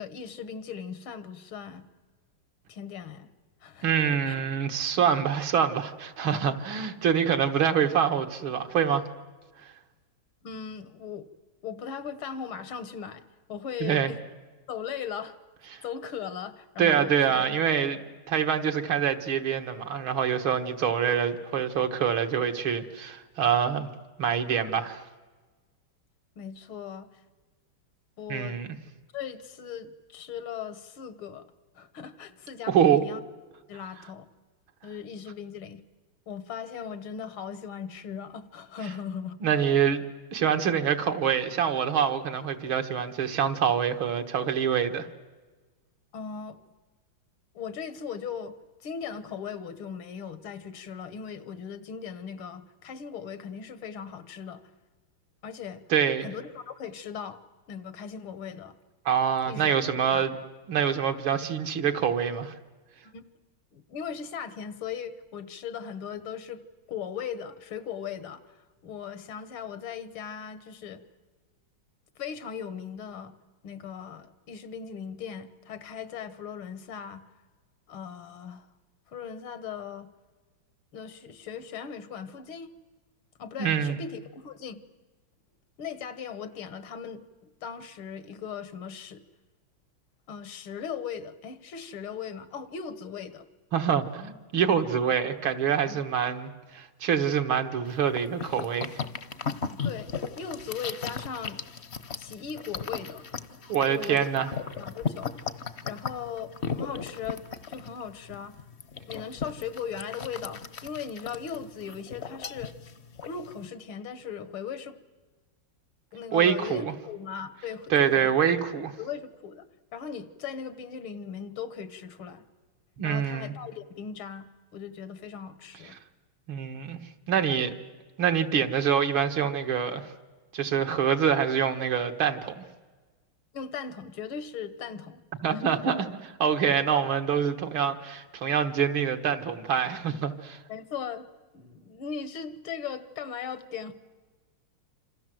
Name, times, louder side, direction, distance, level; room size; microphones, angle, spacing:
voice 1, 0.0-1.9 2.7-3.3 3.6-4.5 10.4-11.3 11.6-14.2 14.7-15.4 15.8-17.4 26.4-27.2 28.2-28.6 29.1-31.5 31.8-33.2 33.7-34.3 34.8-35.8 36.3-39.4 46.1-46.7 47.5-54.7 55.4-55.8 56.2-57.4 57.7-58.8 59.4-59.7 60.1-60.3 63.0-63.3 63.7-66.6 66.9-71.0 72.2-73.3 73.6-77.2 77.9-78.7 79.1-80.1 80.9-82.7 83.4-84.8 85.8-87.2 87.6-89.2 90.3-93.5 95.8-96.0 99.8-101.7 102.2-103.2 103.8-104.3 104.8-105.3 105.8-108.5 109.1-112.7 113.3-115.0 116.1-118.3 119.0-119.7 119.9-122.4 123.0-126.0 133.5-135.2 135.5-135.9 136.7-136.8 140.7-141.3 141.5-143.9, left 7 dB, 80° left, 2.2 m, -38 dB
voice 2, 3.8-9.0 13.8-14.1 15.7-15.8 16.8-18.0 18.3-23.9 24.2-25.0 28.3-28.7 32.7-33.0 39.4-40.0 40.3-45.1 55.9-56.3 59.1-60.3 60.7-62.5 83.6-84.0 93.7-99.0 103.7-104.5 116.3-116.9 117.9-118.9 123.0-123.5 126.5-127.0 127.3-127.7 128.2-130.1 130.5-132.6 135.4-140.6, right 8 dB, 75° right, 2.3 m, -25 dB
sound 1, 97.8-113.7, left 5 dB, 45° left, 0.9 m, -37 dB
27.5 x 27.0 x 7.8 m
omnidirectional pair, 2.3 m